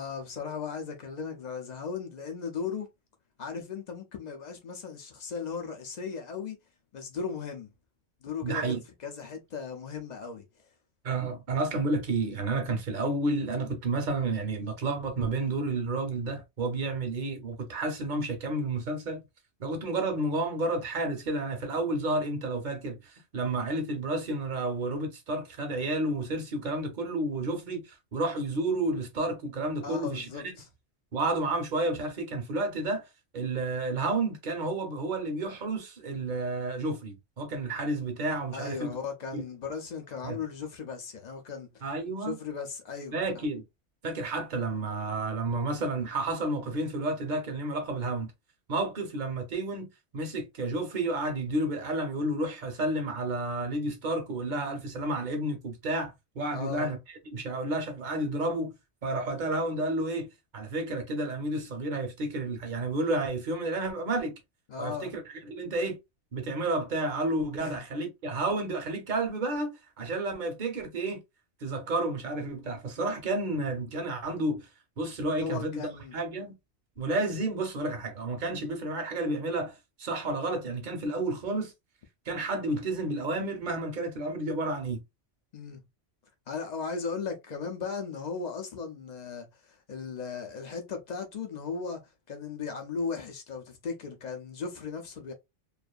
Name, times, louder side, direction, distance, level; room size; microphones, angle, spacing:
voice 1, 0.0-2.9 3.4-6.6 6.9-7.7 8.2-8.8 9.0-10.4 29.8-30.7 38.5-41.9 42.2-43.5 56.5-56.9 64.7-65.1 67.6-67.8 75.4-76.2 85.5-85.8 86.5-95.3, left 5 dB, 55° left, 0.5 m, -37 dB
voice 2, 8.4-8.8 11.0-19.2 19.6-30.4 31.1-33.0 33.3-39.0 39.3-39.4 40.2-40.4 41.8-42.4 43.1-43.6 44.0-48.3 48.7-57.0 57.3-58.7 59.0-60.3 60.5-64.3 64.8-66.0 66.3-71.2 71.6-74.7 75.0-76.6 77.0-81.7 82.3-85.0, right 2 dB, 45° right, 0.8 m, -31 dB
2.5 x 2.4 x 2.3 m
omnidirectional pair, 1.3 m